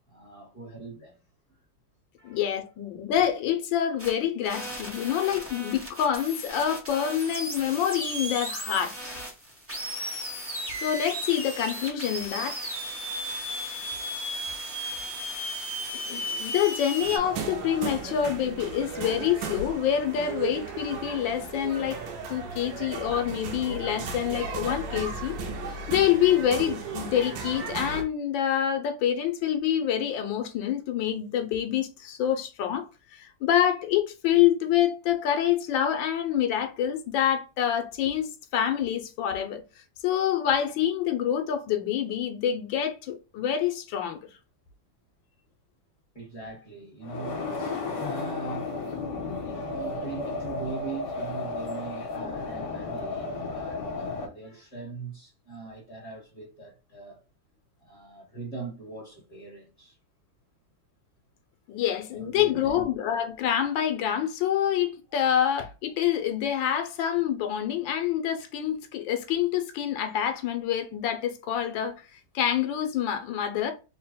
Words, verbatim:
uh, who help them. Yes, the, it's a very gratitude, you know, like becomes a permanent memory in their heart. So let's see the conclusion that the journey of the premature baby is very slow, where their weight will be less than like two kilograms or maybe less than like one kilogram. They will be very delicate, and uh, the parents will be very emotional to make the baby so strong. But it filled with the courage, love, and miracles that uh, changed families forever. So while seeing the growth of the baby, they get very stronger. Exactly. You know, uh, premature babies, you know, they may uh, die early, but uh, their strength, uh, it arrives with that uh, uh, rhythm towards the parents. Yes, What do they you think? grow uh, gram by gram, so it uh, it is they have some bonding and the skin skin, skin to skin attachment with that is called the kangaroo's mo- mother.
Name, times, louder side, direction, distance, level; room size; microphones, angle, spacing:
voice 1, 0.1-1.2 1.5-1.6 2.2-2.5 46.1-48.8 49.6-57.2 57.8-60.0 62.1-62.9 65.1-65.2, right 4 dB, 30° left, 1.5 m, -41 dB
voice 2, 2.2-9.1 10.8-12.6 15.9-22.0 22.3-25.4 25.7-32.9 33.1-39.6 40.0-44.2 49.4-49.6 61.7-73.7, left 10 dB, 85° left, 1.4 m, -26 dB
sound 1, 4.0-4.1 4.4-17.2, equal, 10° right, 0.6 m, -35 dB
sound 2, 17.0-28.0, right 4 dB, 80° right, 1.4 m, -35 dB
sound 3, 47.0-54.3, left 3 dB, 65° left, 1.6 m, -33 dB
3.7 x 2.2 x 4.1 m
omnidirectional pair, 2.0 m